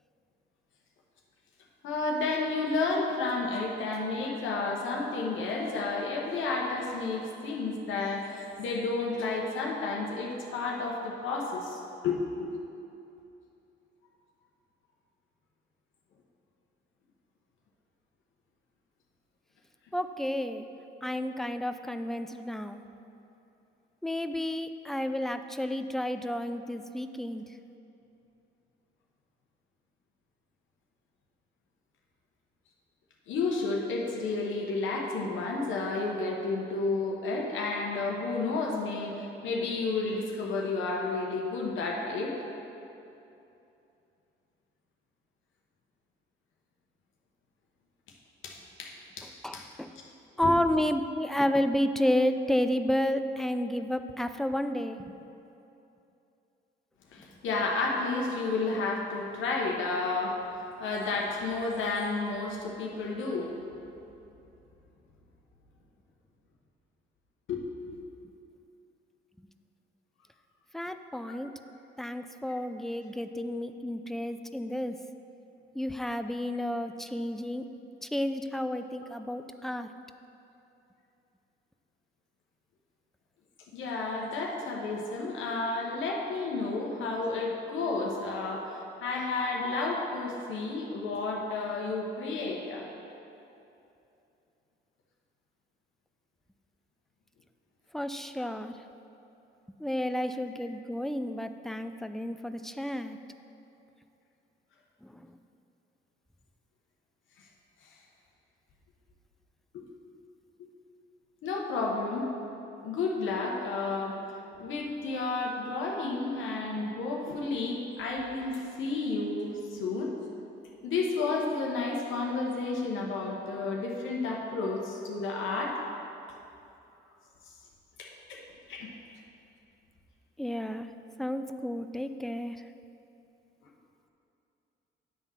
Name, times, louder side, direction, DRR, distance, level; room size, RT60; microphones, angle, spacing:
voice 1, 1.8-12.5 33.3-42.3 48.4-49.3 49.5-49.6 50.4-50.5 57.1-63.5 67.5-68.0 71.3-71.4 73.3-73.4 83.7-92.8 107.8-107.9 109.7-109.8 111.4-112.2 112.8-114.1 114.6-120.1 120.8-125.7 128.0-128.4 128.7-128.9, left 3 dB, 80° left, -1 dB, 1.0 m, -31 dB
voice 2, 19.9-20.6 21.0-22.8 24.0-27.4 49.4-49.9 50.4-55.2 70.7-71.5 72.0-75.0 75.7-77.7 78.0-79.9 97.9-98.7 99.8-103.2 105.0-105.3 130.4-130.9 131.2-132.6, left 1 dB, ahead, 9 dB, 0.3 m, -31 dB
9.9 x 3.7 x 5.6 m, 2.8 s
cardioid pair, 90°, 20 cm